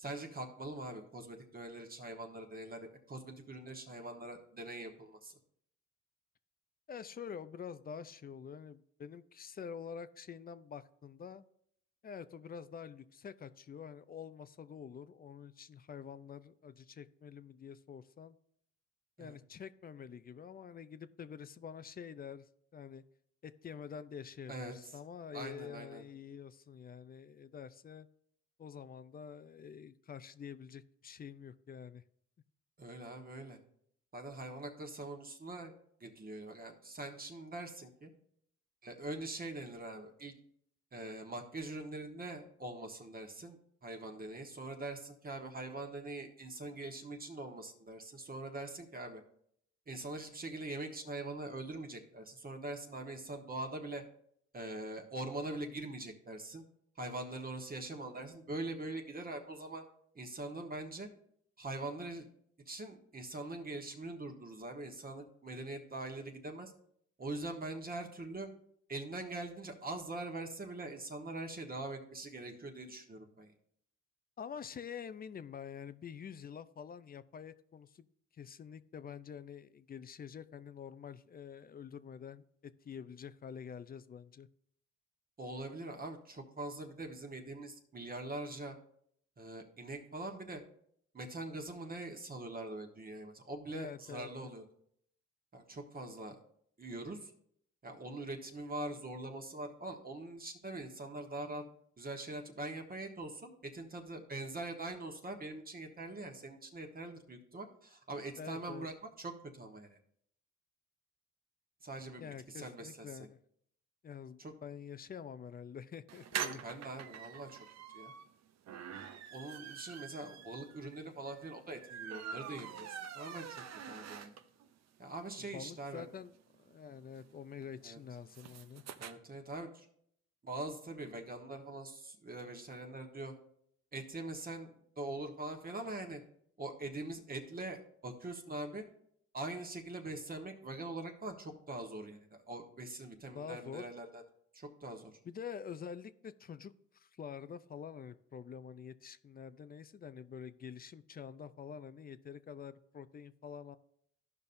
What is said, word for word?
Sence kalkmalı mı abi? Kozmetik deneyler için hayvanlara deneyler, e, kozmetik ürünler için hayvanlara deney yapılması. Ya şöyle o biraz daha şey oluyor. Yani benim kişisel olarak şeyinden baktığında evet o biraz daha lükse kaçıyor. Hani olmasa da olur. Onun için hayvanlar acı çekmeli mi diye sorsan yani Evet. çekmemeli gibi ama hani gidip de birisi bana şey der yani et yemeden de yaşayabilirsin Evet. ama Aynen yani aynen. yiyorsun yani ederse o zaman da e, karşı diyebilecek bir şeyim yok yani. Öyle abi öyle. Zaten hayvan hakları savunucusuna gidiliyor. Yani sen şimdi dersin ki e, önce şey denir abi. İlk e, makyaj ürünlerinde olmasın dersin hayvan deneyi. Sonra dersin ki abi hayvan deneyi insan gelişimi için de olmasın dersin. Sonra dersin ki abi insanlar hiçbir şekilde yemek için hayvanı öldürmeyecek dersin. Sonra dersin abi insan doğada bile e, ormana bile girmeyecek dersin. Hayvanların orası yaşamalı dersin. Böyle böyle gider abi. O zaman insanlığın bence hayvanlar için insanlığın gelişimini durdururuz abi. İnsanlık medeniyet daha ileri gidemez. O yüzden bence her türlü elinden geldiğince az zarar verse bile insanlar her şeye devam etmesi gerekiyor diye düşünüyorum ben. Ama şeye eminim ben yani bir yüz yıla falan yapay et konusu kesinlikle bence hani gelişecek hani normal e, öldürmeden et yiyebilecek hale geleceğiz bence. O olabilir abi, çok fazla bir de bizim yediğimiz milyarlarca e, inek falan bir de metan gazı mı ne salıyorlardı böyle dünyaya mesela. O bile Evet, evet, zararlı evet. oluyordu. Yani çok fazla yiyoruz. Yani onun üretimi var, zorlaması var falan. Onun içinde mi insanlar daha rahat güzel şeyler... Ben yapay et olsun, etin tadı benzer ya da aynı olsun abi benim için yeterli yani. Senin için de yeterlidir büyük ihtimal. Ama eti Evet, tamamen evet. bırakmak çok kötü ama yani. Sadece bir Yani bitkisel kesinlikle beslensek. yani. Ya ben Çok, yaşayamam herhalde. Öyle. ben de abi vallahi çok kötü ya. Onun dışında mesela balık ürünleri falan filan o da ete giriyor. Onları da yemiyorsun. Normal çok kötü ama yani. Ya abi şey işte Balık abi. zaten yani evet omega için Evet. lazım hani. Evet evet abi. Bazı tabii veganlar falan ya da vejetaryenler diyor et yemesen de olur falan filan ama yani o yediğimiz etle bakıyorsun abi aynı şekilde beslenmek vegan olarak falan çok daha zor yani. O besin Daha vitaminler zor. minerallerden çok daha zor. Bir de özellikle çocuklarda falan hani problem hani yetişkinlerde neyse de hani böyle gelişim çağında falan hani yeteri kadar protein falan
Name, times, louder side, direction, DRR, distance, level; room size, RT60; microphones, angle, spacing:
voice 1, 0.0-5.3 19.2-19.4 24.5-24.7 25.3-26.0 32.8-33.6 34.1-35.7 36.0-38.1 38.8-40.3 40.9-49.2 49.9-54.0 54.5-56.6 57.0-59.8 60.1-61.1 61.6-62.3 62.7-66.7 67.2-68.5 68.9-73.5 85.4-88.8 89.4-90.6 91.1-94.6 95.5-96.4 96.8-97.3 97.8-101.6 102.0-110.0 111.8-113.3 114.4-114.5 116.6-117.6 117.9-118.1 119.1-124.4 125.0-126.1 127.8-128.0 129.0-129.9 130.4-133.3 133.9-136.2 136.6-138.8 139.3-142.2 142.5-144.2 144.5-145.1, right 2 dB, 30° right, 3 dB, 1.2 m, -43 dB
voice 2, 6.9-11.4 12.0-18.4 19.2-23.0 23.4-28.1 28.6-32.0 74.4-78.1 78.3-84.5 93.7-94.5 108.4-108.9 112.2-113.4 114.0-116.6 125.4-128.8 143.3-143.9 145.2-153.8, left 7 dB, 30° left, 15 dB, 0.4 m, -47 dB
Door Squeaking, 116.1-124.7 125.1-125.2 125.4-125.5 125.7-129.1, right 8 dB, 60° right, 0.6 m, -45 dB
14.5 x 5.4 x 2.6 m, 0.68 s
cardioid pair, 90°, 30 cm